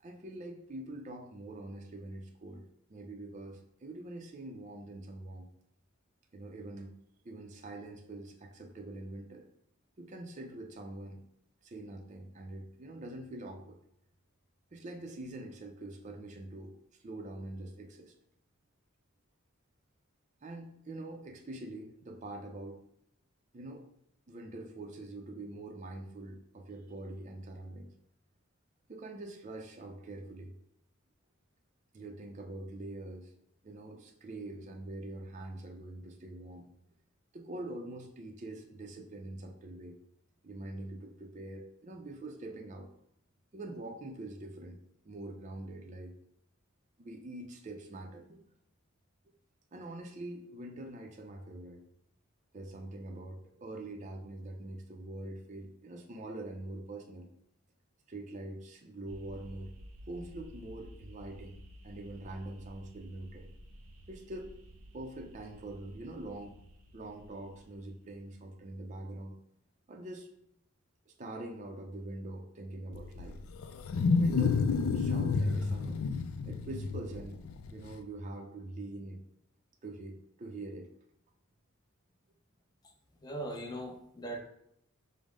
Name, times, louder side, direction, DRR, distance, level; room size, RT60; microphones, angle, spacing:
voice 1, 0.0-2.6 2.9-5.5 6.3-6.9 7.2-9.5 10.0-11.2 11.6-13.8 14.7-18.1 20.4-22.8 23.5-23.8 24.3-27.9 28.9-30.5 31.9-33.3 33.6-36.7 37.3-40.0 40.4-42.9 43.5-44.8 45.0-46.1 47.0-48.4 49.7-51.8 52.5-57.3 58.1-59.7 60.1-61.6 61.8-63.5 64.1-64.5 64.9-66.6 66.9-69.3 69.9-70.3 71.1-73.4 74.2-76.0 76.5-77.4 77.7-79.2 79.8-80.9, right 2 dB, 35° right, 2 dB, 0.5 m, -44 dB
sound 1, 59.1-68.3, equal, 90° right, 0.7 m, -53 dB
Wild animals, 72.9-78.0, left 4 dB, 80° left, 0.4 m, -30 dB
voice 2, 83.2-84.4, right 1 dB, 20° left, 3 dB, 0.6 m, -39 dB
5.3 x 2.0 x 4.9 m, 0.74 s
head